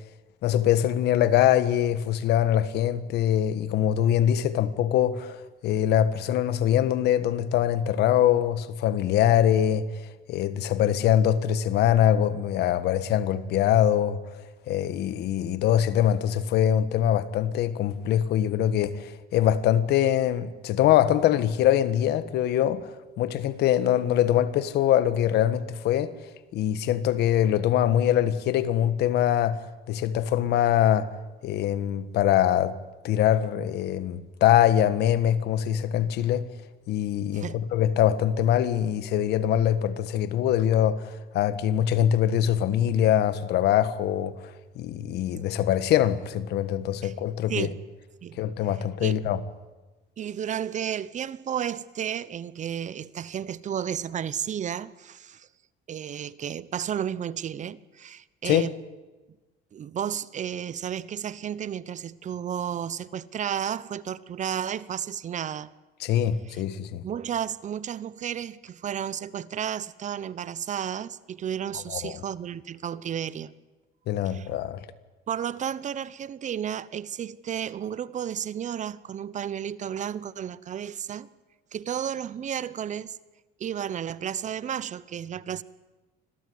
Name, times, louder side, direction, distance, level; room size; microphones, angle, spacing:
voice 1, 0.4-5.4 5.6-9.9 10.3-14.2 14.7-22.9 23.2-26.1 26.5-29.6 29.9-31.1 31.4-32.8 33.0-36.4 36.9-47.7 48.4-49.4 58.4-58.7 66.0-67.0 71.9-72.2 74.1-74.8, left 11 dB, 75° left, 1.5 m, -23 dB
voice 2, 47.5-47.8 48.2-49.2 50.2-55.5 55.9-58.8 59.7-65.7 66.5-66.6 67.0-73.5 74.2-74.5 75.3-81.3 81.7-83.2 83.6-85.6, right 9 dB, 45° right, 1.0 m, -32 dB
25.5 x 17.5 x 9.6 m
cardioid pair, 110°, 17 cm